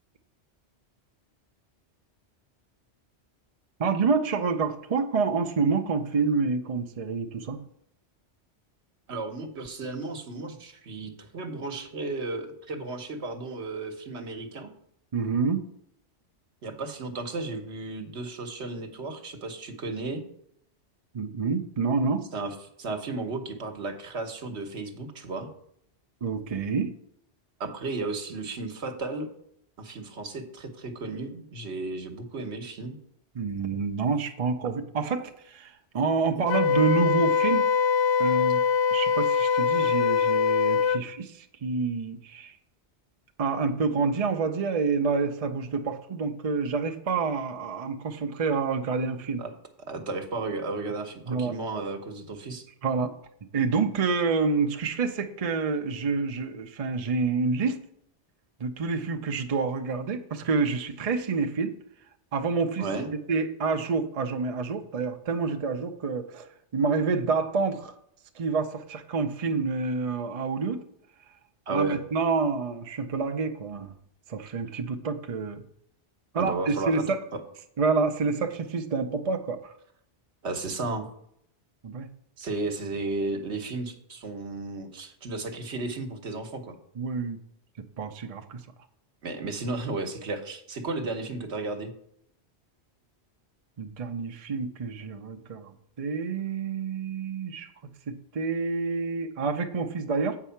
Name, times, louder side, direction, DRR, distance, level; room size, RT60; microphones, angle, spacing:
voice 1, 3.8-7.7 15.1-15.6 21.1-22.3 26.2-26.9 33.3-37.6 38.2-38.6 38.9-42.6 43.4-49.4 51.3-51.6 52.8-53.1 53.5-57.8 58.6-61.8 62.3-62.9 63.3-67.9 68.3-70.8 71.7-73.9 74.3-75.6 76.3-77.2 77.8-79.7 81.8-82.1 87.0-87.4 88.0-88.6 93.8-97.7 98.1-100.4, right 4 dB, 40° right, 6 dB, 0.6 m, -28 dB
voice 2, 9.1-14.7 16.6-20.2 22.3-25.5 27.6-29.3 29.8-33.0 49.4-49.5 49.9-52.7 62.8-63.1 71.7-72.0 76.4-77.0 80.4-81.1 82.4-86.8 89.2-91.9, right 3 dB, 75° right, 5 dB, 1.3 m, -34 dB
Wind instrument woodwind instrument, 36.5-41.0, left 6 dB, 85° left, 0.9 m, -23 dB
8.2 x 4.8 x 5.7 m, 0.70 s
omnidirectional pair, 1.1 m